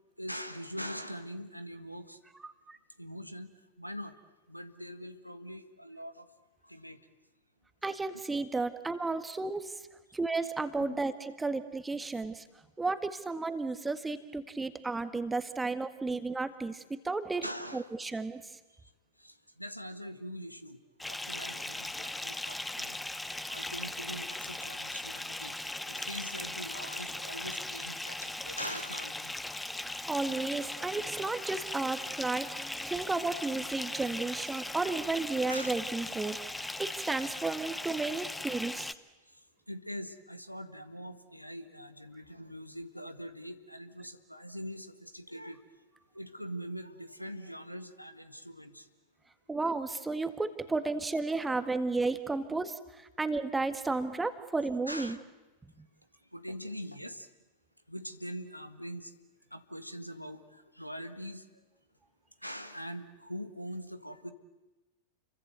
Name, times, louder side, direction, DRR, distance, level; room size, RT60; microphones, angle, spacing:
voice 1, 0.2-2.2 3.0-4.1 4.5-6.3 6.6-7.0 10.8-11.0 17.4-17.9 19.2-20.8 21.1-23.0 23.5-25.6 25.9-29.3 35.5-35.9 39.3-39.4 39.7-45.6 46.1-48.9 54.9-55.2 56.3-57.3 57.9-59.1 59.5-61.6 62.4-64.3, equal, 90° left, 10 dB, 1.8 m, -43 dB
voice 2, 7.8-9.7 10.1-12.4 12.8-17.5 17.7-18.4 29.8-36.4 36.8-38.9 49.5-52.8 53.2-55.2, right 3 dB, 10° right, 10 dB, 1.7 m, -33 dB
Bathtub (filling or washing) / Fill (with liquid), 21.0-38.9, left 2 dB, 5° left, 1.0 m, -39 dB
30.0 x 23.5 x 8.2 m, 1.1 s
figure-of-eight pair, 90°, 0 cm